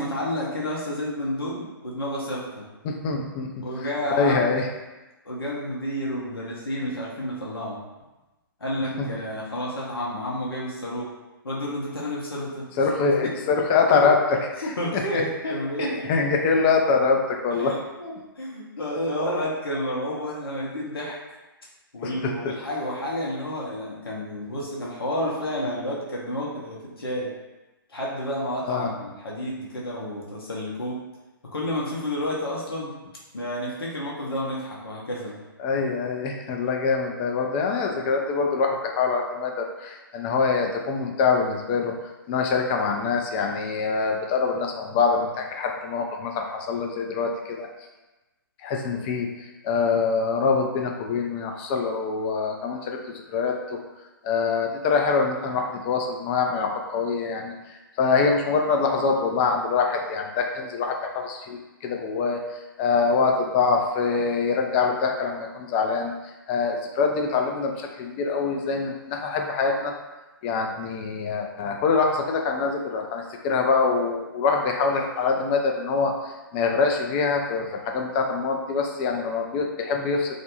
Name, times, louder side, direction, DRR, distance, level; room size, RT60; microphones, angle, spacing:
voice 1, 0.0-2.7 3.6-4.6 5.2-7.8 8.6-11.1 11.4-12.7 13.2-13.3 13.9-14.1 14.6-16.1 17.5-21.2 21.9-27.3 27.9-31.0 31.4-33.0 33.3-35.4, left 1 dB, 90° left, -4 dB, 0.6 m, -30 dB
voice 2, 2.8-3.9 4.2-4.7 9.0-9.2 12.8-14.4 14.6-15.2 15.8-17.7 22.0-22.5 28.7-28.9 35.6-41.9 42.3-47.7 48.6-49.3 49.6-53.8 54.2-66.1 66.5-69.9 70.4-80.3, left 4 dB, 30° left, 2 dB, 0.3 m, -24 dB
2.5 x 2.1 x 2.8 m, 1.1 s
hypercardioid pair, 130°, 12 cm